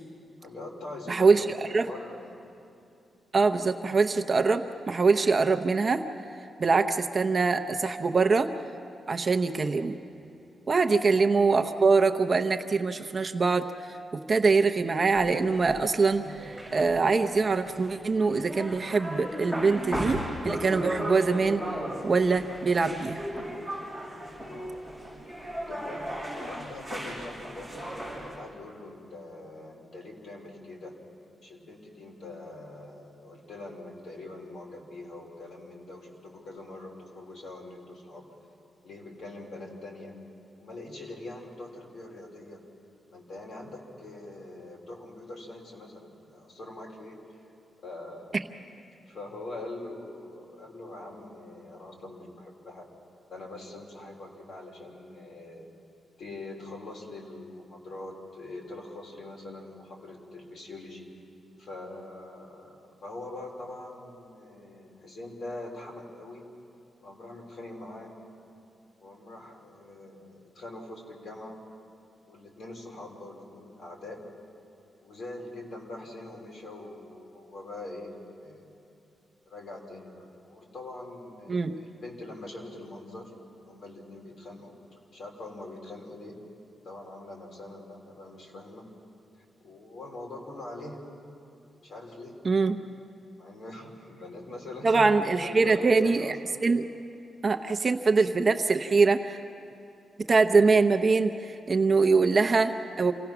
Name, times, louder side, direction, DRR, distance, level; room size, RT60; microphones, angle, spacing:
voice 1, 0.4-2.5 10.9-11.0 24.5-24.9 25.6-27.7 28.3-30.9 31.4-38.3 38.8-40.2 40.6-42.6 43.1-47.2 47.8-48.4 49.1-52.9 53.3-55.7 56.2-61.1 61.6-66.5 67.0-68.1 69.0-71.6 72.3-74.2 75.0-78.8 79.5-84.7 85.1-86.4 86.8-88.9 89.6-91.0 91.7-92.4 93.4-95.1 95.4-96.4, left 2 dB, 50° left, -1 dB, 3.4 m, -43 dB
voice 2, 1.1-1.5 1.7-1.9 3.3-6.0 6.3-8.5 9.1-10.0 10.7-21.6 22.0-23.3 81.5-81.7 92.4-92.8 94.8-96.4 96.6-96.8 97.4-99.4 100.3-103.1, right 4 dB, 30° right, 7 dB, 0.6 m, -23 dB
sound 1, 15.1-28.3, equal, 20° left, 6.5 m, -36 dB
27.5 x 17.0 x 5.9 m, 2.7 s
wide cardioid pair, 175°, 0 cm